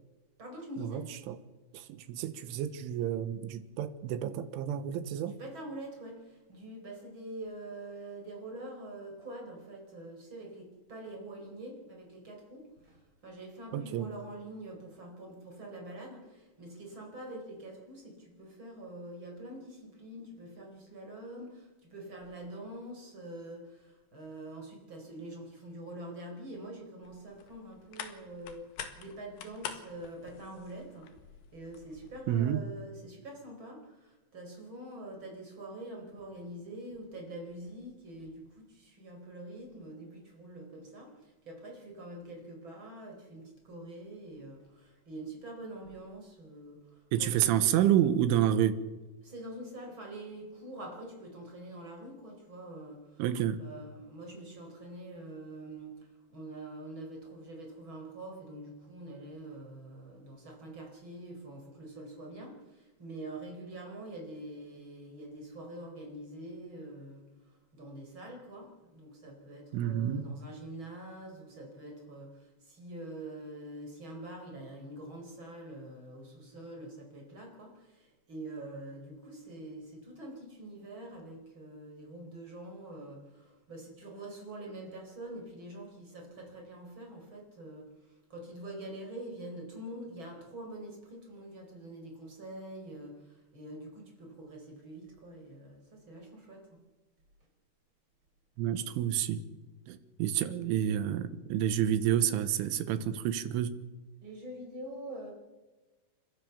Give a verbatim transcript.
Pardon, tu me disais? Ouais, je t'en- tu me disais que tu faisais du, euh, du pat- des patins, patins à roulettes, c'est ça? Du patin à roulettes, ouais. Du, bah, c'est des, euh, des rollers euh, quad en fait. Euh, tu sais, avec les, pas les roues alignées, mais avec les quatre roues. Enfin, j'avais fait un peu Ok. du roller en ligne pour faire, pour, pour faire de la balade. Mais ce qui est sympa avec les quatre roues, c'est que tu peux faire. euh, Il y a plein de disciplines. Tu peux faire du slalom, tu peux faire de la danse. euh, euh, ensuite, tu as les gens qui font du roller derby. Et moi, j'ai commencé à prendre un peu euh, des pas de danse, euh, patin à roulettes. Et euh, c'est super, Mhm. euh, c'est super sympa. T'as souvent euh, t'as des soirées un peu organisées où t'as de la musique et du coup tu suis un peu le rythme. Au début tu roules comme ça, puis après tu fais quand même quelques pas, tu fais une petite choré et euh, et il y a une super bonne ambiance. euh, Et tu Bon, fais ça en salle ou, ou dans la rue? c'est dans une salle, enfin les cours après tu peux t'entraîner dans la rue quoi, tu vois. euh, Ok. euh, Moi je me suis entraînée, euh, on a, on avait trouvé, j'avais trouvé un prof et donc du coup on allait euh, dans certains quartiers, il faut, faut que le sol soit bien. Mais euh, régulièrement il y, a des, il y a des soirées organisées euh, dans des salles quoi. Donc ça peut être euh, Mhm. dans un gymnase ou ça peut être euh, si, euh, si un bar il a une grande salle euh, au sous-sol, ça peut être là quoi. Et euh, du coup, c'est c'est tout un petit univers avec euh, des groupes de gens. Euh, bah, c'est- tu revois souvent les mêmes personnes et puis les gens qui savent très très bien en faire, en fait, euh, quand ils te voient galérer, ils viennent. Tout le monde, il y a trop un bon esprit, tout le monde vient te donner des conseils euh, et euh, du coup, tu peux progresser plus vite, quoi. Et euh, ça, c'est vachement chouette. Ouais, je trouve aussi. Et, tiens, et euh, les jeux vidéo, ça, c'est c'est pas ton truc, je suppose. Les jeux vidéo, euh,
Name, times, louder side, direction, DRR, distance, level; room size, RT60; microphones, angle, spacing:
voice 1, 0.4-1.1 5.2-31.1 31.5-48.0 49.2-53.2 53.6-67.3 67.7-96.6 104.2-105.3, right 1 dB, 25° right, 2 dB, 4.9 m, -45 dB
voice 2, 1.7-5.4 13.7-14.1 32.3-32.6 47.1-48.8 53.2-53.6 69.7-70.2 98.6-99.4 99.9-103.8, right 10 dB, 85° right, 11 dB, 3.6 m, -29 dB
sound 1, 27.0-32.2, left 8 dB, 65° left, 3.3 m, -46 dB
29.5 x 13.0 x 6.9 m, 1.2 s
omnidirectional pair, 5.6 m